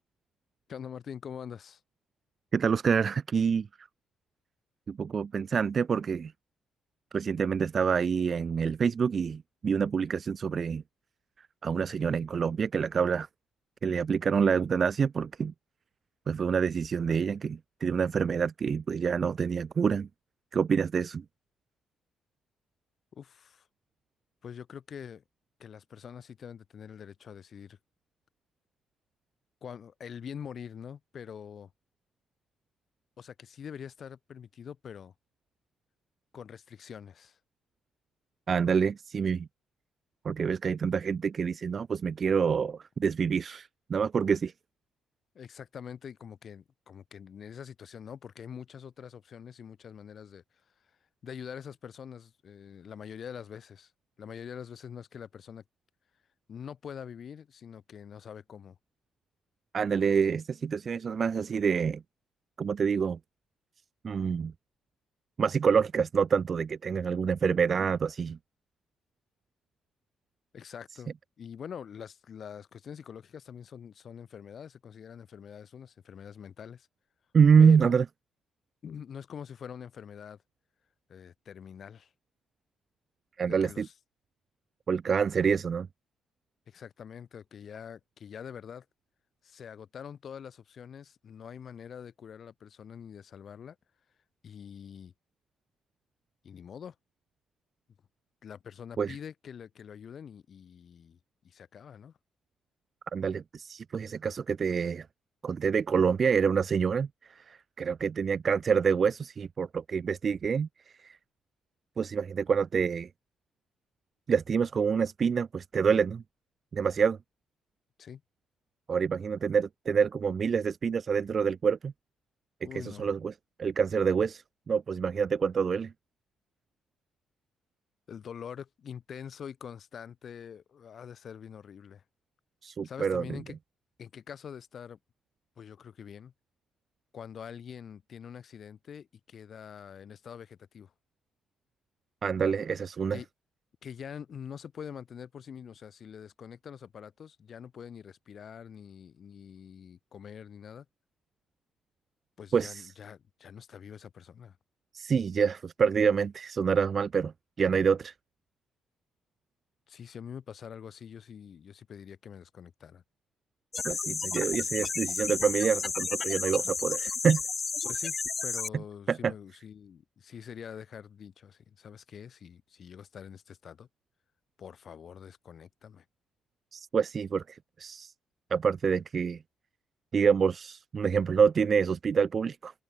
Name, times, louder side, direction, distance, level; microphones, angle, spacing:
voice 1, 0.7-1.8 23.1-23.7 24.4-25.2 25.6-27.8 29.6-31.7 33.2-35.1 36.3-37.4 45.3-50.4 51.2-53.9 54.2-55.6 56.5-58.8 70.5-71.1 71.4-76.9 77.6-77.9 78.8-80.4 81.1-82.1 83.4-83.9 86.7-88.9 89.4-93.8 94.4-95.1 96.4-96.9 98.4-101.2 101.4-102.1 118.0-118.2 122.6-123.1 128.1-132.0 132.8-133.6 134.0-135.0 135.6-136.3 137.1-140.9 143.1-143.3 143.8-150.9 152.4-154.6 159.9-163.0 167.8-173.9 174.6-176.0, left 8 dB, 55° left, 4.1 m, -45 dB
voice 2, 2.5-3.7 4.9-6.3 7.1-10.8 11.6-13.3 13.8-15.5 16.3-20.1 20.5-21.2 38.5-39.5 40.3-44.5 59.7-62.0 62.6-63.2 64.0-64.5 65.4-68.4 77.3-78.0 83.4-83.9 84.9-85.9 99.0-99.2 103.1-105.1 105.4-111.2 112.0-113.1 114.3-116.2 116.7-117.2 118.9-121.9 122.8-123.3 123.6-125.9 132.6-133.3 142.2-143.2 152.5-152.9 154.9-157.3 157.6-158.1 163.9-167.4 168.7-168.8 169.1-169.3 176.7-178.1 178.5-179.4 180.1-182.7, right 6 dB, 45° right, 1.7 m, -27 dB
sound 1, 163.7-168.7, left 5 dB, 35° left, 1.5 m, -32 dB
cardioid pair, 90°, 0 cm